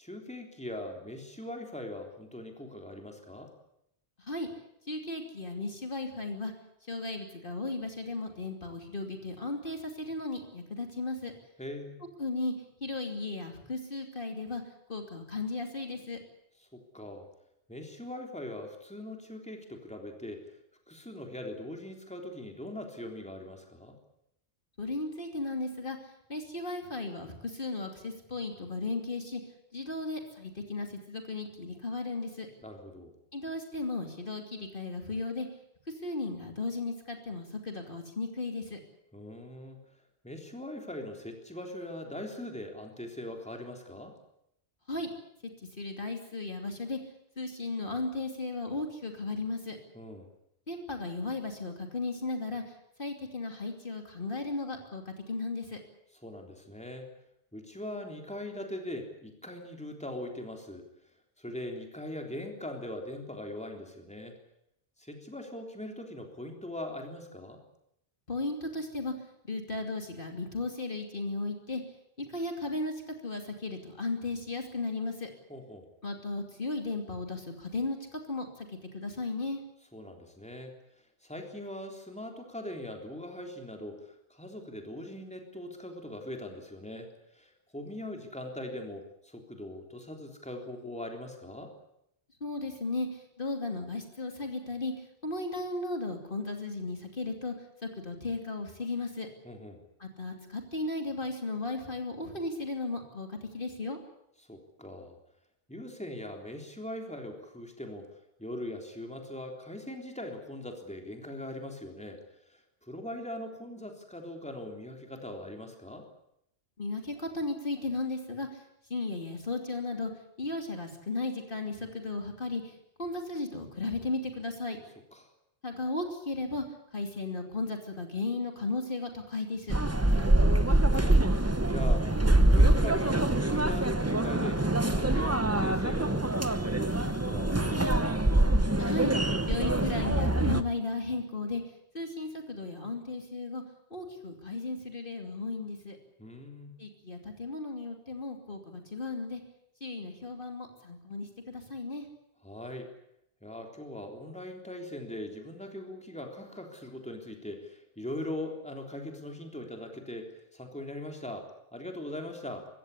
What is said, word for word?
中継機やメッシュ Wi-Fi は本当に効果がありますか？はい、中継機やメッシュ Wi-Fi は障害物が多い場所でも電波を広げて安定させるのに役立ちます。へえ、特に広い家や複数階では効果を感じやすいです。そっか。メッシュ Wi-Fi は普通の中継機と比べて複数の部屋で同時に使うときにどんな強みがありますか？それについてなんですが、メッシュ Wi-Fi は複数のアクセスポイントが連携し、自動で最適な接続に切り替わるんです。なるほど。移動しても手動切り替えが不要で、複数人が同時に使っても速度が落ちにくいです。うーん。メッシュ Wi-Fi の設置場所や台数で安定性は変わりますか？はい、設置する台数や場所で通信の安定性は大きく変わります。うん。電波が弱い場所を確認しながら最適な配置を考えるのが効果的なんです。そうなんですね。うちはにかい建てでいっかいにルーターを置いてます。それでにかいや玄関では電波が弱いんですよね。設置場所を決めるときのポイントはありますか？ポイントとしては、ルーター同士が見通せる位置に置いて、床や壁の近くは避けると安定しやすくなります。ほうほまた、強い電波を出す家電の近くも避けてくださいね。う、そうなんですね。最近はスマート家電や動画配信など家族で同時にネットを使うことが増えたんですよね。混み合う時間帯でも速度を落とさず使う方法はありますか？そうですね。動画の画質を下げたり、重いダウンロードを混雑時に避けると速度低下を防げます。うんうん。また、使っていないデバイスの Wi-Fi をオフにするのも効果的ですよ。そっか。有線やメッシュ Wi-Fi を工夫しても夜や週末は回線自体の混雑で限界がありますよね。プロバイダーの混雑かどうかの見分け方はありますか？見分け方についてなんですが、深夜や早朝など利用者が少ない時間に速度を測り、混雑時と比べてみてください。そっか。差が大きければ回線の混雑が原因の可能性が高いです。じゃあ、どれくらいの時間で繰り返はい、上位プランやプロバイダー変更で通信速度や安定性が大きく改善する例は多いんです。うーん。地域や建物によっても効果が違うので、周囲の評判も参考にしてくださいね。はい。いや、今日はオンライン対戦で自分だけ動きがカクカクすることについていろいろあの解決のヒントをいただけて参考になりました。ありがとうございました。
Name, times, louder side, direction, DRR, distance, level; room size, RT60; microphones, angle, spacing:
voice 1, 0.0-3.5 11.6-12.0 16.7-17.3 17.7-20.6 20.9-24.0 32.6-33.1 39.1-39.8 40.2-44.2 49.9-50.3 56.2-57.1 57.5-60.9 61.4-64.4 65.0-67.6 75.5-75.9 79.9-80.8 81.2-91.7 99.4-99.8 104.5-105.2 105.7-116.1 125.1-125.3 130.1-138.2 146.2-146.7 152.4-152.9 153.4-162.7, left 1 dB, 5° left, 3 dB, 3.6 m, -41 dB
voice 2, 4.2-4.5 4.9-6.5 6.9-11.3 12.2-12.5 12.8-14.6 14.9-16.2 24.8-29.4 29.7-32.5 33.3-35.5 35.9-38.8 44.9-45.1 45.7-47.0 47.4-49.8 50.7-55.8 68.3-69.1 69.5-71.8 72.2-75.3 76.0-79.6 92.4-94.9 95.2-97.5 97.8-99.3 100.0-104.0 116.8-118.6 118.9-120.1 120.4-124.8 125.6-126.7 126.9-129.8 138.8-141.6 141.9-143.6 143.9-146.0 146.8-149.4 149.8-152.1, left 3 dB, 50° left, 3 dB, 3.0 m, -35 dB
sound 1, 129.7-140.6, right 1 dB, 15° right, 1.0 m, -25 dB
23.5 x 16.5 x 10.0 m, 0.79 s
omnidirectional pair, 1.1 m